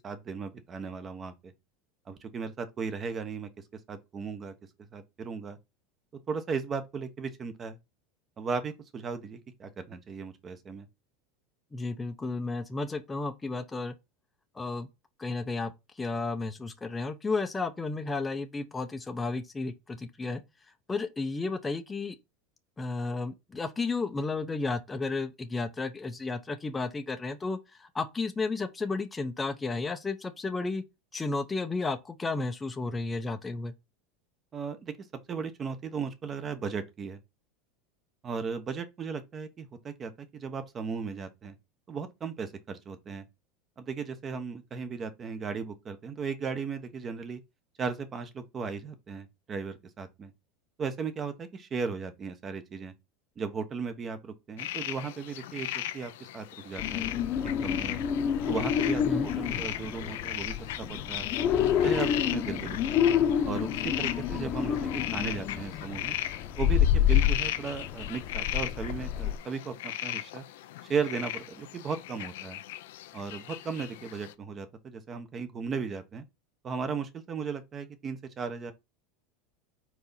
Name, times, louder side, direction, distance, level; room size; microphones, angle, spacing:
voice 1, 0.0-1.5 2.1-3.5 3.9-4.5 4.9-5.6 6.3-7.8 8.4-10.9 34.5-34.9 35.3-37.2 38.2-41.6 41.9-43.2 43.8-47.4 47.8-50.3 50.8-52.9 53.4-57.2 57.6-58.0 58.5-61.5 61.8-63.0 63.4-66.1 66.6-70.4 70.9-72.6 73.1-76.2 76.6-78.7, right 5 dB, 30° right, 1.1 m, -36 dB
voice 2, 11.7-13.9 14.6-14.9 15.2-15.7 16.0-20.4 20.9-22.1 22.8-30.8 31.1-33.7 59.0-59.3, left 3 dB, 15° left, 0.7 m, -33 dB
sound 1, 54.6-74.3, left 13 dB, 80° left, 0.6 m, -38 dB
sound 2, 56.8-69.4, left 9 dB, 40° left, 1.0 m, -28 dB
4.7 x 3.9 x 5.5 m
supercardioid pair, 125°, 0 cm